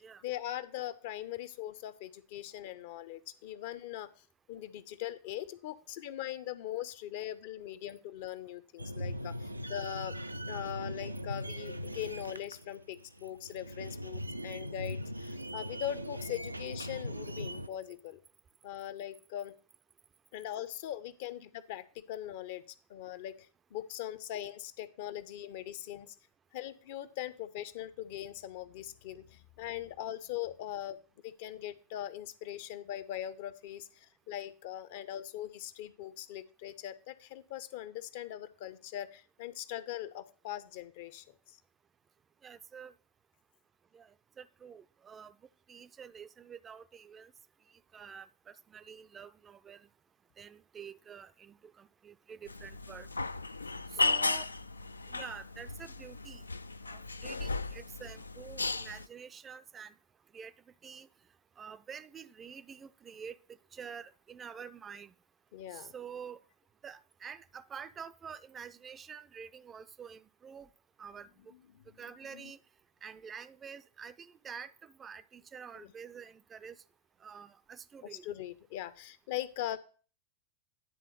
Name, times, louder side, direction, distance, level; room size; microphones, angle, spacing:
voice 1, 0.2-4.1 4.5-10.1 10.5-18.2 18.6-19.5 20.3-22.6 22.9-26.1 26.5-31.0 31.2-41.6 53.9-54.3 65.5-65.9 71.5-72.0 72.3-72.4 75.7-75.9 78.0-79.8, left 12 dB, 50° left, 0.7 m, -41 dB
sound 1, 8.8-17.7, equal, 85° right, 0.4 m, -40 dB
voice 2, 42.4-42.9 43.9-45.4 45.7-47.3 47.9-49.9 50.4-53.1 53.9-54.5 55.1-56.4 56.9-59.9 60.3-60.5 60.8-61.1 61.6-63.4 63.7-65.1 65.7-66.4 66.8-70.7 71.0-71.3 72.0-72.6 73.0-76.8 77.2-78.3, right 7 dB, 20° right, 0.4 m, -48 dB
sound 2, 52.5-59.0, left 3 dB, 80° left, 0.3 m, -35 dB
10.0 x 3.7 x 6.7 m
figure-of-eight pair, 90°, 0 cm